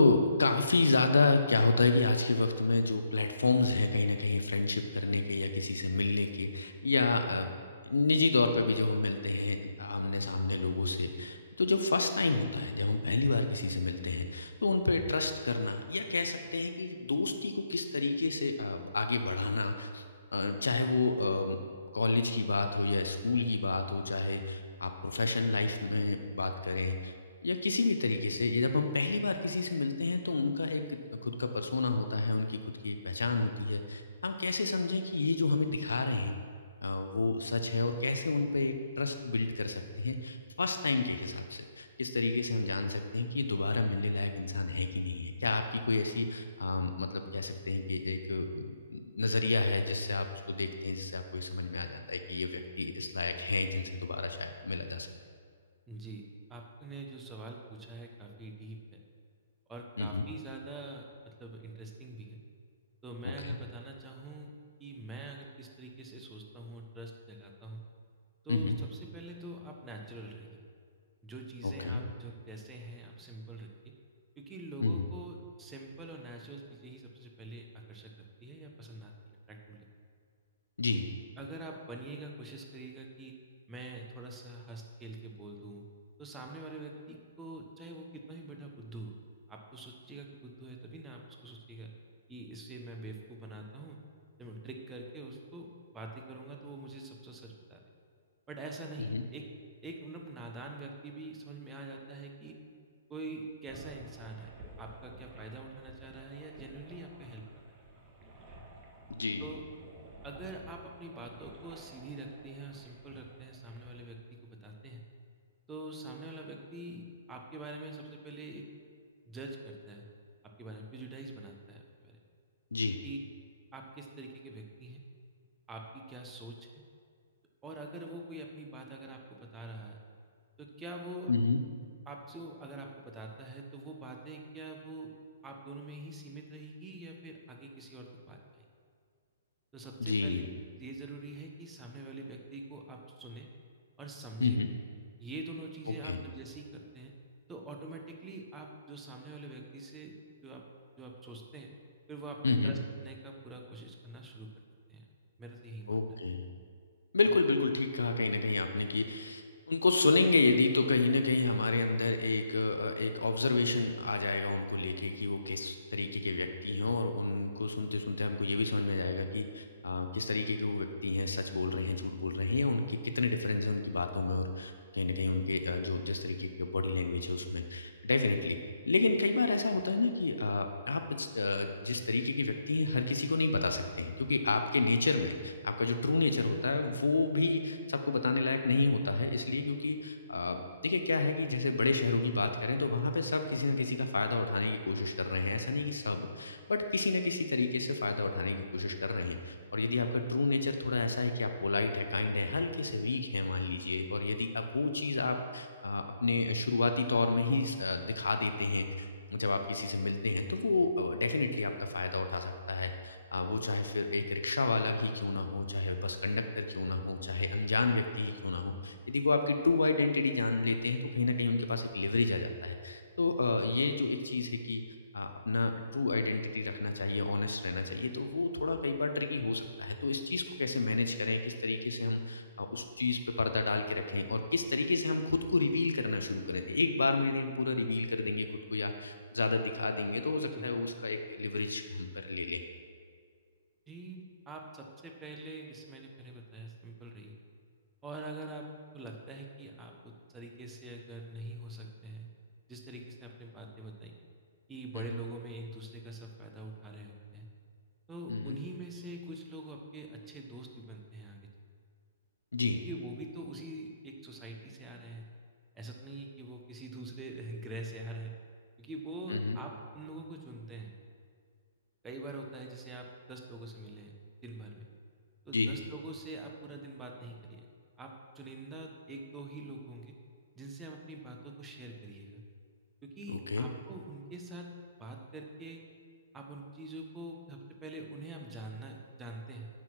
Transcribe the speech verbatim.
तो काफ़ी ज़्यादा क्या होता है कि आज के वक़्त में जो प्लेटफ़ॉर्म्स हैं कहीं न कहीं फ्रेंडशिप करने के या किसी से मिलने के या अ, निजी तौर पे भी जब हम मिलते हैं आमने-सामने लोगों से, तो जो फर्स्ट टाइम होता है, जब हम पहली बार किसी से मिलते हैं, तो उन पे ट्रस्ट करना या कह सकते हैं कि दोस्ती को किस तरीके से अ, आगे बढ़ाना अ, चाहे वो अ, कॉलेज की बात हो या स्कूल की बात हो, चाहे आप प्रोफ़ेशनल लाइफ़ में बात करें या किसी भी तरीके से ये जब हम पहली बार किसी से मिलते हैं तो उनका एक खुद का पर्सोना होता है, उनकी खुद की एक पहचान होती है। हम कैसे समझें कि ये जो हमें दिखा रहे हैं अ, वो सच है और कैसे उन पे ट्रस्ट बिल्ड कर सकते हैं फर्स्ट टाइम के हिसाब से? किस तरीके से हम जान सकते हैं कि ये दोबारा मिलने लायक इंसान है कि नहीं है? क्या आपकी कोई ऐसी अ, मतलब कह सकते हैं कि एक नज़रिया है जिससे आप उसको देखते हैं, जिससे आपको ये समझ में आ जाता है कि ये व्यक्ति इस लायक है जिनसे दोबारा शायद मिला जा सकता है? जी, आपने जो सवाल पूछा है काफ़ी डीप है और हुँ, काफ़ी हुँ। ज़्यादा मतलब इंटरेस्टिंग भी है। तो मैं ओके। अगर बताना चाहूँ कि मैं अगर किस तरीके से सोचता हूँ और ट्रस्ट जगाता हूँ, हुँ, तो हुँ। सबसे पहले तो आप नेचुरल रहिए। जो चीज़ें ओके। आप जो कैसे हैं आप सिंपल रखिए, क्योंकि हुँ, लोगों को हुँ। सिंपल और नेचुरल चीज़ें ही सबसे पहले आकर्षक लगती है या पसंद आती है, अट्रैक्टिव लगती है। जी। अगर आप बनिएगा, कोशिश करिएगा कि मैं थोड़ा-सा हँस-खेल के बोल दूँ, तो सामने वाले व्यक्ति को चाहे वो कितना भी बड़ा बुद्धू हो, आप तो सोचिएगा कि बुद्धू है तभी ना आप उसको सोचिएगा कि इससे मैं बेवकूफ़ बनाता हूँ, तो मैं ट्रिक करके उसको बातें करूँगा तो वो मुझे सब सच बता देगा। बट ऐसा हुँ, नहीं, हुँ। एक एक मतलब नादान व्यक्ति भी समझ में आ जाता है कि कोई कैसा इंसान है, आपका क्या फ़ायदा उठाना चाह रहा है या जेनुइनली आपका हेल्प करना चाह रहा है। जी। तो अगर आप अपनी बातों को सीधी रखते हैं और सिंपल रखते हैं, सामने वाले व्यक्ति को बताते हैं, तो सामने वाला व्यक्ति आपके बारे में सबसे पहले एक जज करता है, आपके बारे में प्रेजुडाइज़ बनाता है आपके बारे में जी। कि आप किस तरीके के व्यक्ति हैं, आपकी क्या सोच है और अगर वो कोई अपनी बात अगर आपको बता रहा है, तो क्या वो हुँ, हुँ। आपसे वो अगर आपको बताता है, तो वो बातें क्या वो आप दोनों में ही सीमित रहेगी या फिर आगे किसी और तक बात जाएगी? तो सबसे जी। पहले ये ज़रूरी है कि सामने वाले व्यक्ति को आप सुनें और हुँ, समझें। हुँ। ये दोनों चीज़ें ओके। आप जब जैसे ही करते हैं, तो ऑटोमैटिकली आप जो सामने वाले व्यक्ति से जो आप जो आप सोचते हैं, फिर वो आप पे हुँ, ट्रस्ट हुँ। करने का पूरा कोशिश करना शुरू कर देते हैं। मेरा तो यही मानना है। ओके। बिल्कुल, बिल्कुल ठीक कहा कहीं न कहीं आपने कि उनको सुनेंगे यदि तो कहीं न कहीं हमारे अंदर एक अ, एक ऑब्ज़र्वेशन आ जाएगा उनको लेके कि वो किस तरीके के व्यक्ति हैं और उनको सुनते-सुनते हमको ये भी समझ में जाएगा कि अ, किस तरीके के वो व्यक्ति हैं, सच बोल रहे हैं, झूठ बोल रहे हैं या उनके कितने डिफ़रेंस हैं उनकी बातों में और कहीं न कहीं उनके अ, जो जिस तरीके की बॉडी लैंग्वेज है उसमें, डेफ़िनिटली। लेकिन कई बार ऐसा होता है ना कि अ, आप स अ, जिस तरीके के व्यक्ति हैं हर किसी को नहीं बता सकते हैं क्योंकि आपके नेचर में आपका जो ट्रू नेचर होता है वो भी सबको बताने लायक नहीं होता है इसलिए क्योंकि अ, देखिए क्या है कि जैसे बड़े शहरों की बात करें तो वहाँ पे सब किसी न किसी का फ़ायदा उठाने की कोशिश कर रहे हैं। ऐसा नहीं कि सब, बट किसी न किसी तरीके से फ़ायदा उठाने की कोशिश कर रहे हैं। और यदि आपका ट्रू नेचर थोड़ा ऐसा है कि आप पोलाइट है, काइंड है, हल्के से वीक हैं मान लीजिए और यदि अब वो चीज़ आप अ, अपने शुरुआती तौर में ही स अ, दिखा देते हैं जब आप किसी से मिलते हैं तो वो अ, डेफ़िनिटली आपका फ़ायदा उठा सकता है। अ, वो चाहे फिर एक रिक्शा वाला ही क्यों ना हो, चाहे बस कंडक्टर क्यों ना हो, चाहे अनजान व्यक्ति ही क्यों ना हो। यदि वो आपकी ट्रू आइडेंटिटी जान लेते हैं, तो कहीं न कहीं उनके पास एक लिवरेज आ जाता है। तो अ, ये जो एक चीज़ है कि अ, अपना ट्रू आइडेंटिटी रखना चाहिए, ऑनेस्ट रहना चाहिए, तो वो थोड़ा कई बार ट्रिकी हो सकता है। तो इस चीज़ को कैसे मैनेज करें, किस तरीके से हम अ, उस चीज़ पे पर्दा डाल के रखें और किस तरीके से हम खुद को रिवील करना शुरू करें? एक बार में यदि हम पूरा रिवील कर देंगे खुद को या ज़्यादा दिखा देंगे, तो हो सकता है वो उसका एक लिवरेज हम पर ले लें। जी, आप सबसे पहले जैसे मैंने पहले बताया सिंपल रहिए और अगर आपको लगता है कि आप उस तरीके से अगर नहीं हो सकते हैं, जिस तरीके से आपने बातें बताई कि हुँ, बड़े हुँ। लोगों में एक-दूसरे का सब फ़ायदा उठा रहे होते हैं, तो हुँ, उन्हीं हुँ। में से कुछ लोग आपके अच्छे दोस्त भी बनते हैं आगे चल जी। क्योंकि वो भी तो उसी एक सोसाइटी से आ रहे हैं। ऐसा तो नहीं है कि वो किसी दूसरे ग्रह से आ रहे हैं, क्योंकि वो हुँ, आप हुँ। उन लोगों को चुनते हैं। कई बार होता है जैसे आप दस लोगों से मिले हैं दिन भर में, तो जी, दस जी। लोगों से आप पूरा दिन बात नहीं करिएगा। आप चुनिंदा एक-दो ही लोग होंगे जिनसे आप अपनी बातों को शेयर करिएगा। क्योंकि ओके। आपको उनके साथ बात करके आप उन चीज़ों को सबसे पहले उन्हें आप जानना जानते हैं।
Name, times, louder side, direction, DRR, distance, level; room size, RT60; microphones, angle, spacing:
voice 1, 0.0-7.6 7.8-20.0 20.3-21.6 21.9-27.1 27.4-36.3 36.8-55.1 60.0-60.2 63.2-63.6 68.5-68.8 71.6-72.0 74.8-75.1 80.8-81.1 99.0-99.2 109.1-109.5 122.7-123.0 131.3-131.6 140.0-140.5 144.4-144.7 145.9-146.2 152.4-152.7 155.9-156.5 157.1-224.8 225.1-242.6 254.9-255.0 258.3-258.6 262.5-262.9 269.3-269.6 275.5-275.7 283.3-283.7, left 3 dB, 80° left, 8 dB, 0.7 m, -30 dB
voice 2, 55.9-56.2 56.5-59.0 59.7-62.4 63.0-64.5 64.8-67.8 68.4-70.6 71.2-73.7 74.4-79.1 79.5-79.9 81.4-83.4 83.7-85.8 86.2-89.1 89.5-91.9 92.3-94.0 94.4-97.8 98.5-99.4 99.8-102.6 103.1-104.5 104.8-107.7 109.4-109.6 110.2-115.0 115.7-118.6 119.3-120.0 120.4-122.2 123.0-123.2 123.7-125.0 125.7-126.8 127.6-130.0 130.6-131.3 132.1-135.1 135.4-138.7 139.7-140.5 140.8-143.5 144.0-144.6 145.2-147.1 147.5-150.2 150.4-150.6 151.0-151.7 152.1-154.6 154.9-155.1 155.4-156.0 240.5-240.6 243.9-247.4 248.0-248.7 248.9-252.3 252.7-254.1 254.7-257.5 258.1-261.4 262.8-265.3 265.7-268.3 268.8-270.9 272.0-274.1 274.4-274.9 275.4-277.7 278.0-280.1 280.5-282.4 283.0-285.8 286.3-289.7, right 2 dB, 15° right, 1 dB, 1.3 m, -45 dB
sound 1, 103.7-113.9, right 2 dB, 30° right, 1.6 m, -53 dB
9.1 x 6.2 x 6.1 m, 2.1 s
figure-of-eight pair, 125°, 0 cm